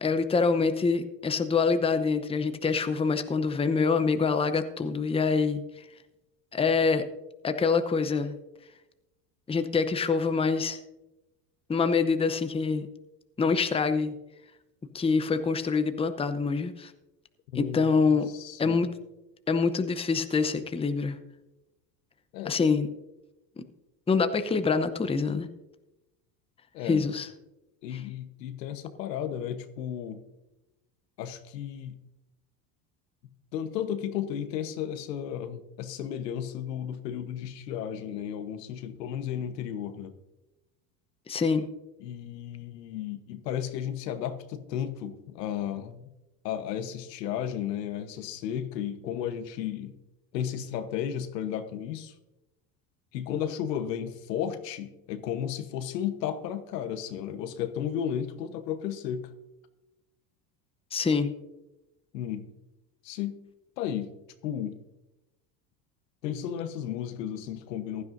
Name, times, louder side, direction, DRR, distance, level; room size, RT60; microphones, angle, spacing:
voice 1, 0.0-5.8 6.5-7.1 7.4-8.3 9.5-10.8 11.7-12.9 13.4-14.1 14.9-16.9 17.5-18.3 18.6-18.9 19.5-21.2 22.4-22.9 23.6-23.7 24.1-25.5 26.8-27.3 27.9-28.0 41.3-41.7 60.9-61.3, left 4 dB, 10° left, 9 dB, 0.7 m, -25 dB
voice 2, 17.5-18.0 18.3-18.8 22.3-22.6 26.7-27.1 27.8-30.2 31.2-32.0 33.5-40.1 42.0-46.1 46.4-49.9 50.3-52.1 53.1-59.3 62.1-62.5 63.0-63.4 63.8-64.1 64.4-64.8 66.2-68.0, left 9 dB, 90° left, 9 dB, 1.2 m, -34 dB
15.5 x 12.0 x 2.6 m, 0.98 s
supercardioid pair, 100°, 48 cm